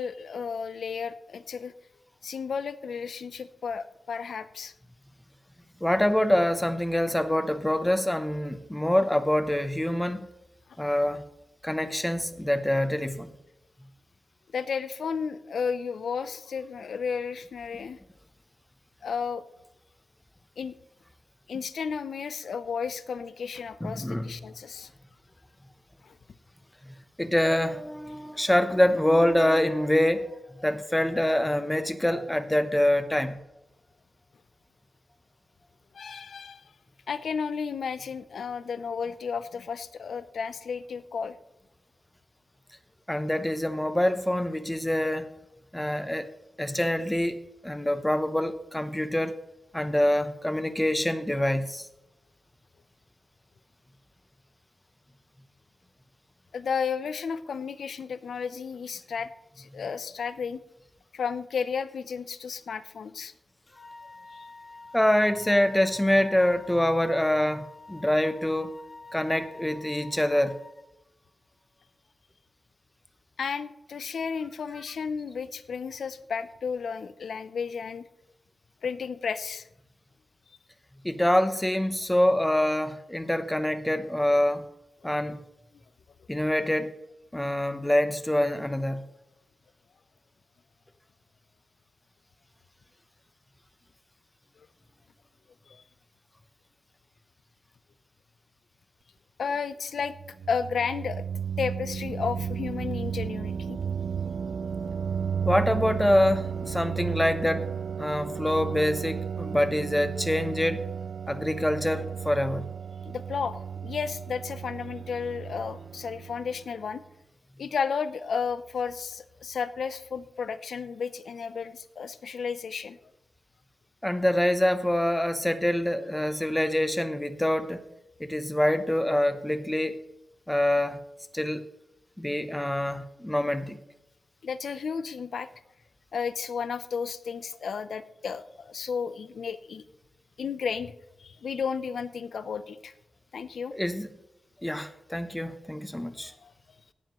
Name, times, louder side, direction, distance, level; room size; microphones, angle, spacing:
voice 1, 0.0-1.7 2.2-4.7 14.5-18.0 19.0-19.4 20.6-20.7 21.5-24.9 26.0-26.2 35.9-36.7 37.1-41.4 56.5-59.3 59.6-60.6 61.1-63.3 64.4-64.5 73.4-78.1 78.8-79.7 85.0-85.2 95.7-95.8 99.4-101.2 101.6-103.8 113.0-117.0 117.6-123.0 134.4-135.5 136.1-139.8 140.4-140.9 141.2-142.9 143.3-143.7 146.2-146.5, left 6 dB, 85° left, 0.6 m, -33 dB
voice 2, 5.8-10.3 10.8-11.3 11.6-13.3 23.8-24.3 26.8-30.3 30.6-33.4 43.1-45.3 45.7-46.3 46.6-49.3 49.7-51.9 64.9-68.7 69.1-70.6 81.0-84.7 85.0-85.4 86.3-86.9 87.3-89.0 105.4-107.7 108.0-110.8 111.3-112.7 124.0-127.8 128.2-130.0 130.5-131.0 131.3-131.6 132.2-133.8 143.7-144.1 144.6-146.3, left 1 dB, 5° left, 0.8 m, -25 dB
sound 1, 63.7-70.8, left 3 dB, 35° left, 3.3 m, -47 dB
sound 2, 100.0-116.7, right 7 dB, 75° right, 0.4 m, -34 dB
17.0 x 12.0 x 3.1 m
wide cardioid pair, 145°, 0 cm